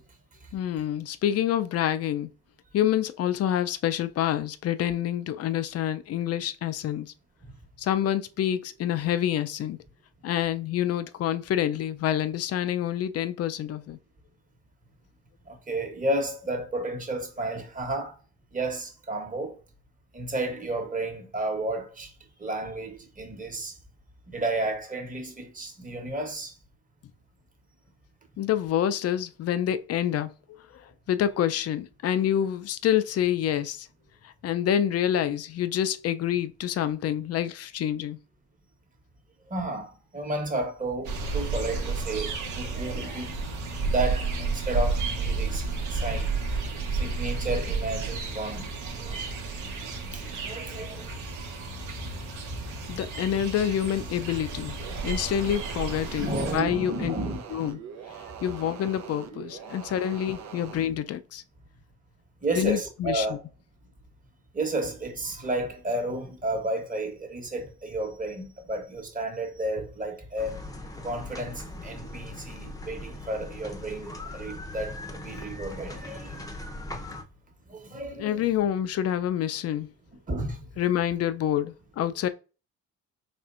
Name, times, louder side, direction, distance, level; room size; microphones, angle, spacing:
voice 1, 0.5-2.3 2.7-7.1 7.8-9.8 10.2-14.0 28.4-30.3 30.7-33.9 34.2-38.2 52.9-54.7 55.0-57.1 57.5-57.8 58.4-61.4 62.5-63.3 78.2-79.9 80.8-82.3, left 10 dB, 55° left, 0.5 m, -27 dB
voice 2, 15.5-18.1 18.5-19.6 20.1-22.1 22.4-23.8 24.3-26.5 39.5-43.5 43.9-46.3 46.9-49.2 50.1-52.1 52.5-52.6 56.2-57.4 62.4-63.4 64.5-70.6 71.0-76.5 77.7-78.4 80.3-80.7, right 2 dB, 25° right, 1.1 m, -32 dB
sound 1, 41.0-56.6, right 4 dB, 80° right, 1.0 m, -32 dB
sound 2, 54.8-60.9, right 7 dB, 65° right, 0.7 m, -43 dB
sound 3, 70.4-77.2, left 1 dB, 10° left, 0.7 m, -40 dB
4.3 x 3.2 x 2.4 m
cardioid pair, 90°, 30 cm